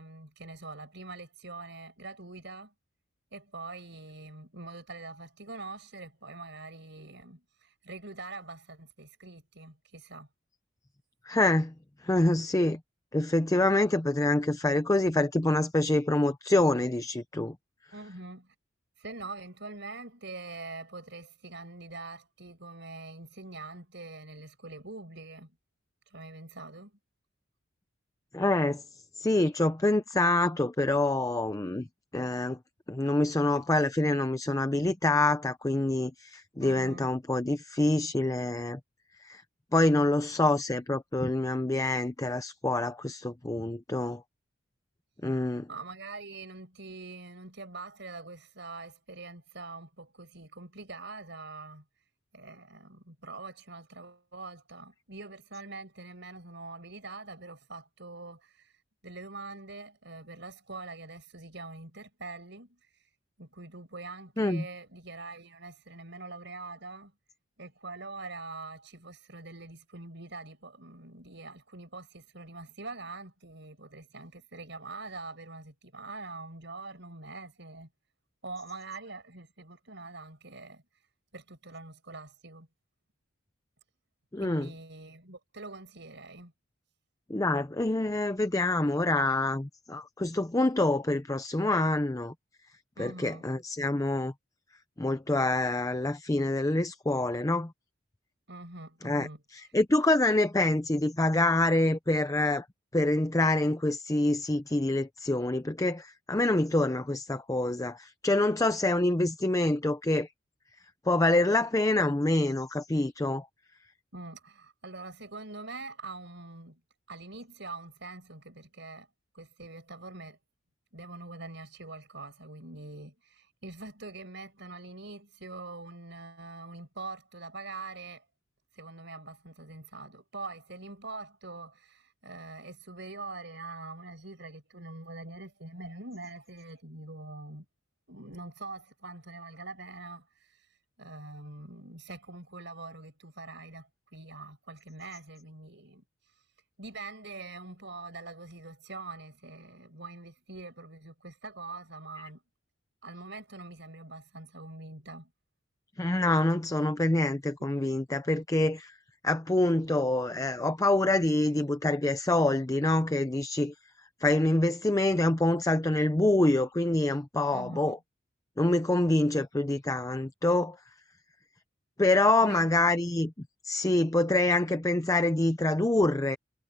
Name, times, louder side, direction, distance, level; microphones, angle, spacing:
voice 1, 0.0-2.7 3.3-10.3 17.9-18.5 19.0-25.5 26.1-26.9 36.6-37.1 45.7-51.8 52.3-58.7 59.0-63.1 63.4-67.1 67.6-77.9 78.4-80.8 81.3-82.7 84.4-86.5 93.0-93.5 98.5-99.7 114.1-116.8 117.1-119.1 119.3-120.4 120.9-128.2 128.7-137.7 138.1-140.7 141.0-146.0 146.3-146.4 146.8-152.4 153.0-155.3 157.6-157.7 167.5-168.0 172.4-172.7, right 3 dB, 65° right, 6.5 m, -44 dB
voice 2, 11.3-11.7 12.0-12.8 13.1-17.5 28.3-28.8 29.2-31.9 32.1-32.6 32.9-38.8 39.2-39.4 39.7-44.2 45.2-45.7 64.4-64.6 84.3-84.7 87.3-92.3 93.0-94.3 95.0-97.7 99.0-102.6 102.9-110.3 111.1-113.5 156.0-158.9 159.2-163.7 164.2-168.0 168.6-170.8 172.0-173.3 173.6-176.4, left 2 dB, 15° left, 0.7 m, -26 dB
head